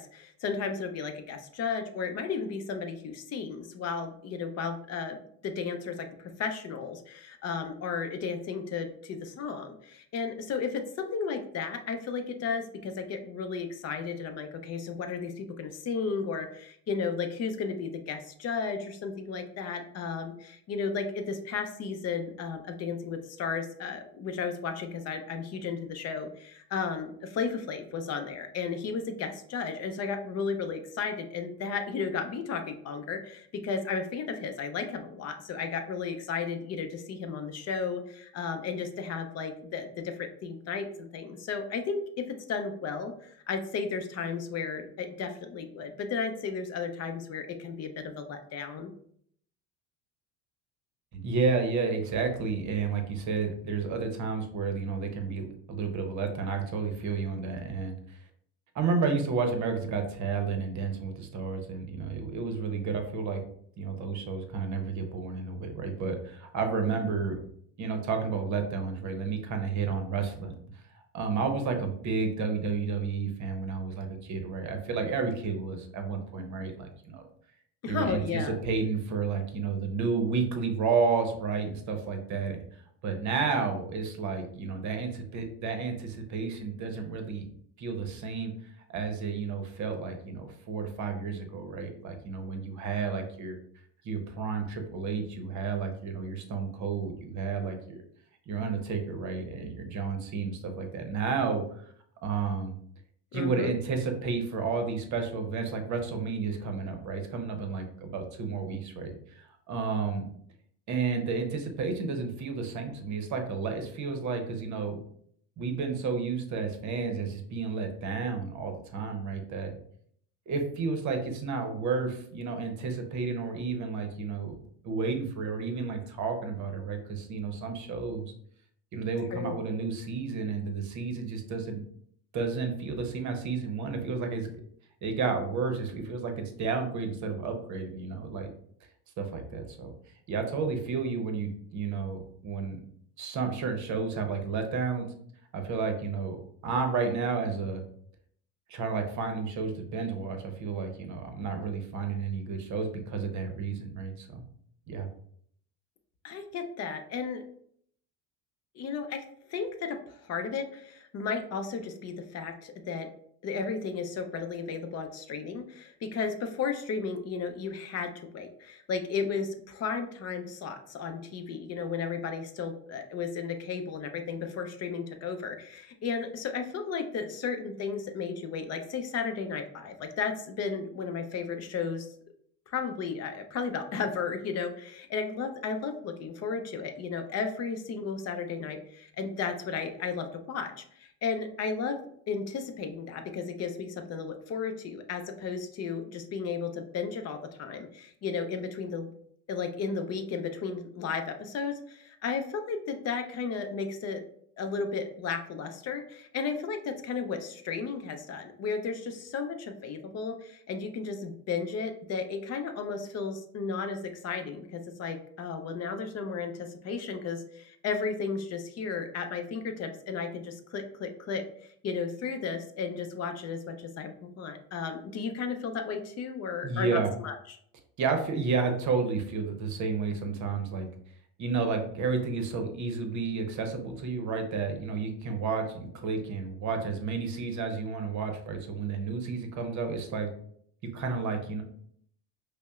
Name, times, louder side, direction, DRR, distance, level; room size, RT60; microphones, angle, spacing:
voice 1, 0.0-6.1 6.4-48.9 77.8-78.6 103.3-103.7 129.3-129.5 156.2-157.4 158.8-163.1 163.4-182.1 182.7-192.0 192.3-199.1 199.5-204.2 204.6-221.4 221.8-227.3, left 5 dB, 40° left, 6 dB, 0.6 m, -34 dB
voice 2, 51.1-58.2 58.7-63.4 63.8-67.4 67.8-70.5 70.9-77.2 77.9-82.6 83.0-87.5 87.8-93.6 94.0-98.0 98.5-101.6 102.2-102.7 103.3-110.3 110.9-115.0 115.6-119.7 120.5-124.5 124.8-128.3 128.9-131.8 132.3-134.5 135.0-138.5 139.2-139.9 140.3-142.8 143.2-145.1 145.5-147.8 148.7-154.4 154.9-155.1 226.6-227.1 228.0-230.9 231.4-240.3 240.9-241.6, right 5 dB, 45° right, 5 dB, 0.8 m, -31 dB
5.1 x 2.1 x 2.4 m, 0.63 s
supercardioid pair, 105°, 40 cm